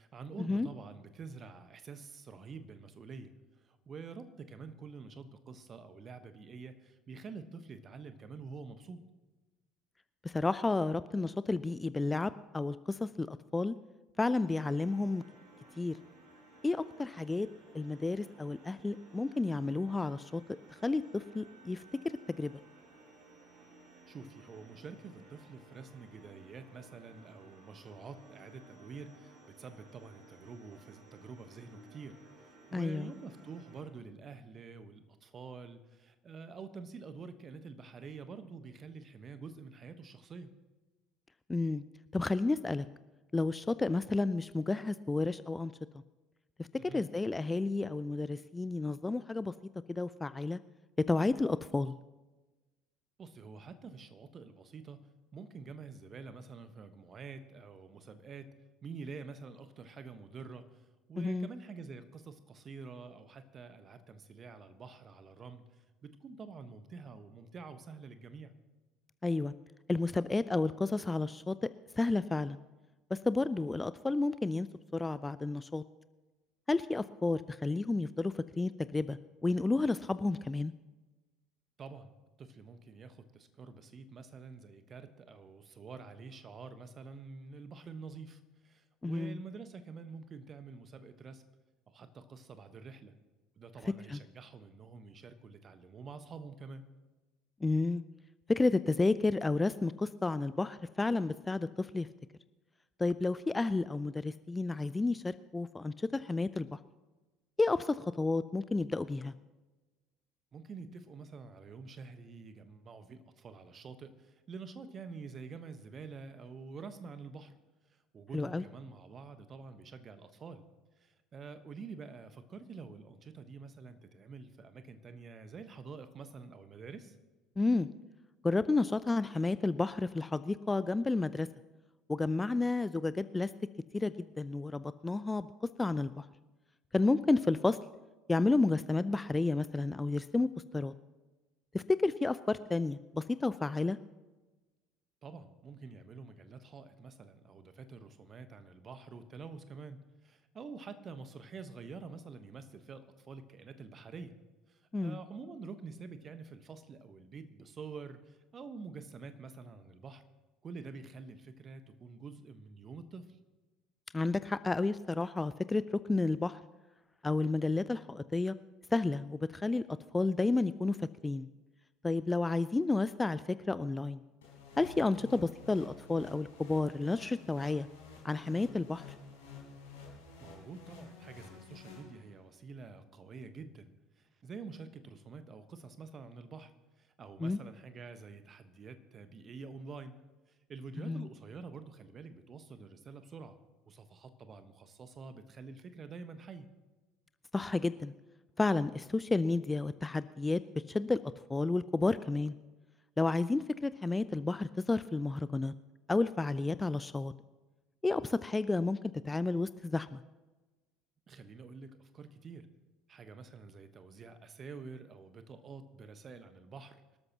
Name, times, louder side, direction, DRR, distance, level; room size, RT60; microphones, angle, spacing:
voice 1, 0.0-3.3 3.6-9.0 24.1-40.5 46.8-47.0 53.2-58.5 58.8-68.5 81.8-82.1 82.4-91.4 91.9-93.1 93.6-96.9 110.5-117.5 117.9-120.6 121.0-127.1 145.2-154.4 154.7-160.2 160.6-163.4 180.4-190.2 190.5-193.6 193.9-196.7 211.3-212.7 213.1-217.2, right 4 dB, 35° right, 10 dB, 1.3 m, -48 dB
voice 2, 10.2-13.7 14.2-15.2 15.8-16.0 16.6-17.5 17.7-20.4 20.7-22.5 32.7-33.1 41.5-41.8 42.1-42.9 43.3-45.7 46.6-49.5 49.9-50.6 51.0-51.9 61.2-61.5 69.2-69.5 69.9-71.6 72.0-72.6 73.1-74.7 74.9-75.8 76.7-80.7 89.0-89.4 94.1-94.2 97.6-98.0 98.5-102.1 103.0-106.8 107.6-109.3 118.3-118.6 127.6-127.9 128.4-131.5 132.1-133.5 133.9-135.5 135.8-136.3 136.9-137.8 138.3-140.5 140.7-140.9 141.7-144.0 154.9-155.2 164.1-166.6 167.2-168.5 168.9-169.8 170.1-171.5 172.0-174.2 174.8-177.9 178.2-179.1 187.4-187.6 191.0-191.3 197.5-198.1 198.6-200.6 200.9-201.2 201.5-202.6 203.2-205.7 206.1-207.3 208.0-209.0 209.2-210.2, left 3 dB, 15° left, 15 dB, 0.4 m, -31 dB
sound 1, 14.4-33.8, right 2 dB, 60° right, 4.8 m, -58 dB
sound 2, 174.4-182.6, left 4 dB, 70° left, 4.1 m, -51 dB
25.0 x 13.0 x 3.0 m, 1.2 s
figure-of-eight pair, 60°, 0 cm